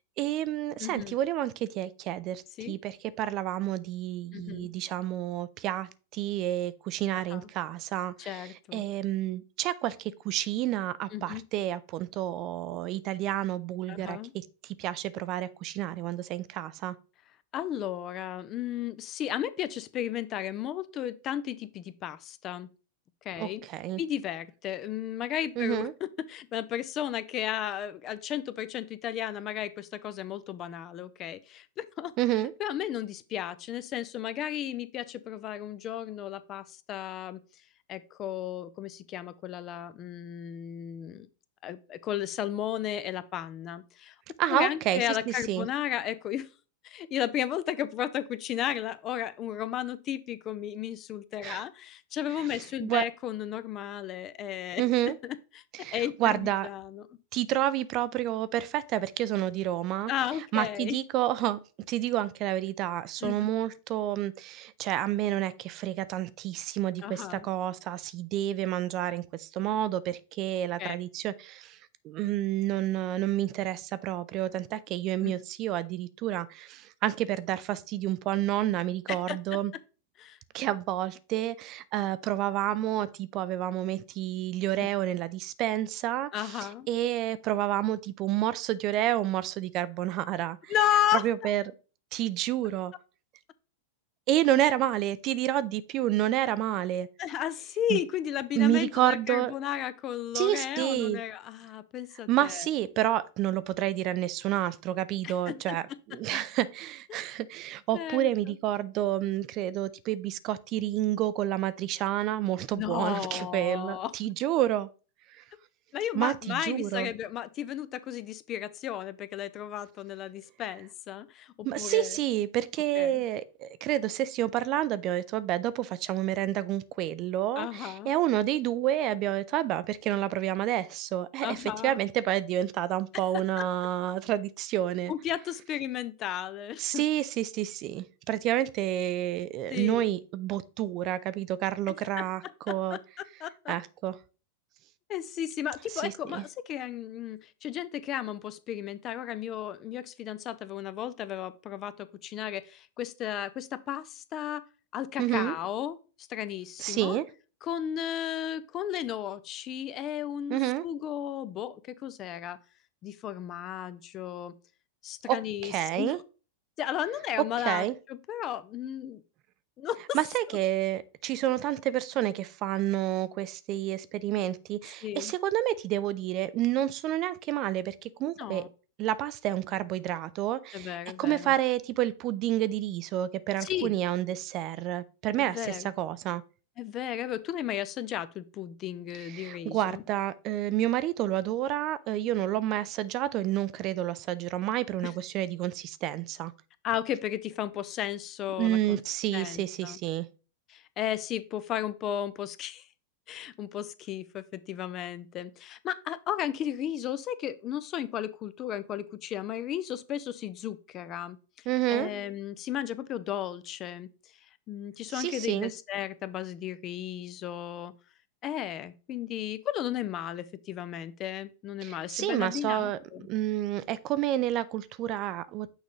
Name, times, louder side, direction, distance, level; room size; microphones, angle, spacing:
voice 1, 0.2-16.9 23.4-24.0 25.6-25.9 32.2-32.5 44.4-45.7 51.4-51.6 52.4-53.0 54.8-55.1 55.7-56.7 57.3-60.1 60.5-61.6 61.9-71.8 72.0-79.7 80.5-90.7 91.1-91.6 92.1-92.9 94.3-97.1 97.9-98.0 98.6-99.5 100.3-101.2 102.3-105.8 106.1-114.9 115.3-115.4 116.1-117.1 121.6-135.1 136.8-143.0 143.7-144.1 145.9-146.4 155.2-155.6 156.8-157.2 160.5-160.8 165.3-165.4 165.6-166.2 167.6-167.9 170.1-178.6 179.0-186.4 189.2-196.5 198.6-200.3 211.7-212.1 215.1-215.7 221.8-223.0 223.2-225.7, right 13 dB, 45° right, 0.5 m, -29 dB
voice 2, 0.8-1.1 2.6-2.8 4.3-4.7 7.1-7.5 8.3-8.8 11.1-11.4 13.9-14.3 17.5-22.7 23.2-23.6 24.0-25.9 26.3-32.1 32.6-37.4 37.9-41.3 41.6-44.1 44.5-46.5 46.8-55.6 55.9-57.1 60.1-61.0 63.2-63.4 67.0-67.5 70.8-71.0 75.2-75.3 79.1-79.6 80.2-80.4 84.8-84.9 86.3-86.9 90.7-91.3 97.2-102.7 105.2-105.8 106.3-106.4 107.1-107.2 107.9-108.3 112.8-114.1 115.9-122.2 123.0-123.2 127.6-128.1 131.4-132.0 133.6-133.7 135.1-137.0 139.7-140.1 142.7-143.0 143.4-143.7 145.1-154.6 154.9-156.0 156.3-157.2 157.6-162.6 163.0-164.5 165.0-166.2 166.8-169.2 169.8-170.2 175.0-175.3 178.4-178.7 180.7-181.5 183.6-183.9 185.4-185.9 186.8-190.0 195.0-195.1 196.8-199.0 199.3-200.0 200.7-202.9 203.3-214.1 214.7-217.9 218.4-223.3, left 11 dB, 35° left, 0.6 m, -34 dB
6.3 x 5.2 x 3.2 m
hypercardioid pair, 115°, 0 cm